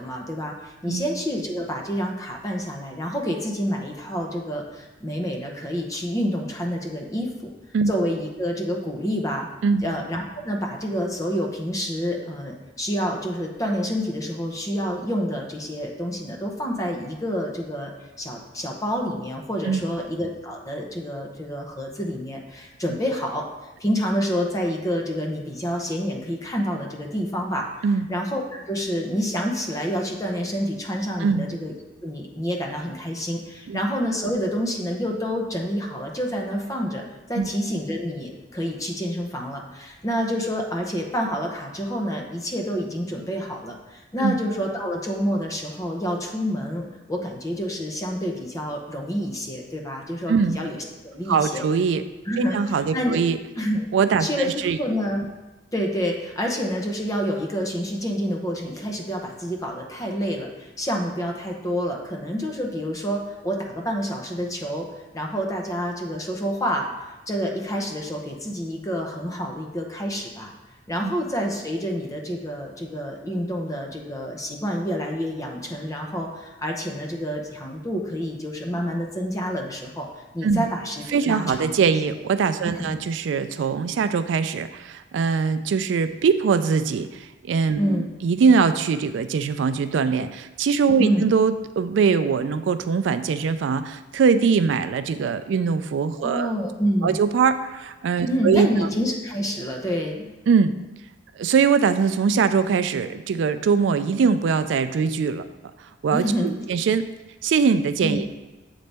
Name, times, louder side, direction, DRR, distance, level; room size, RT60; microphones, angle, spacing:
voice 1, 0.0-7.5 7.9-9.5 9.8-17.9 18.2-23.5 23.8-27.7 28.1-31.7 32.0-37.0 37.3-51.6 52.3-53.2 53.6-53.9 54.2-54.5 54.8-55.3 55.7-64.9 65.1-70.5 70.9-80.1 80.3-81.7 82.7-82.8 87.8-88.1 91.0-91.3 96.2-97.2 98.3-100.3 106.1-106.5 108.0-108.2, equal, 20° left, 1 dB, 0.7 m, -28 dB
voice 2, 51.3-52.0 52.4-53.4 53.9-54.8 71.0-71.1 80.4-80.7 81.1-96.5 97.0-98.9 100.5-100.7 101.4-105.5 106.0-107.1 107.4-108.3, right 5 dB, 75° right, 11 dB, 0.3 m, -22 dB
7.5 x 4.1 x 3.4 m, 1.1 s
head